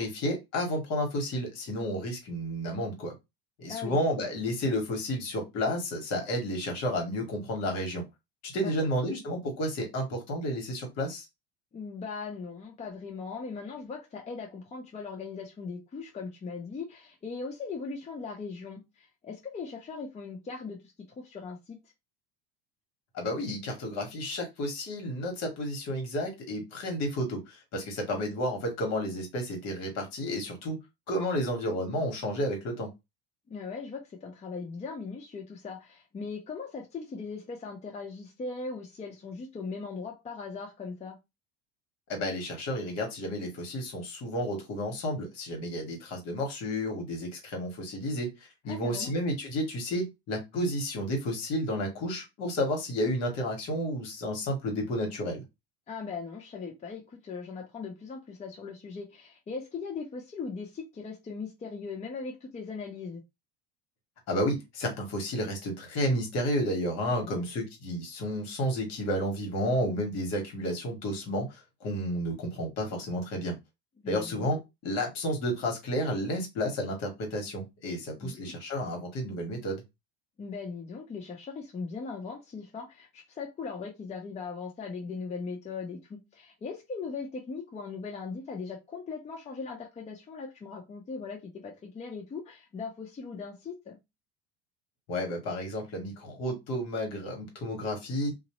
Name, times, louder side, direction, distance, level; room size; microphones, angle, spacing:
voice 1, 0.0-3.1 3.6-8.0 8.4-11.3 23.1-30.8 31.1-32.9 42.1-55.4 64.3-73.5 74.1-74.6 74.8-79.8 95.1-98.3, equal, 50° left, 1.3 m, -31 dB
voice 2, 3.6-4.0 8.6-8.9 11.7-20.8 21.1-21.8 33.5-41.2 48.7-49.1 55.9-63.2 67.2-67.5 74.0-74.5 78.2-78.6 80.4-94.0, left 4 dB, 20° left, 0.7 m, -39 dB
2.5 x 2.0 x 2.9 m
supercardioid pair, 95°, 32 cm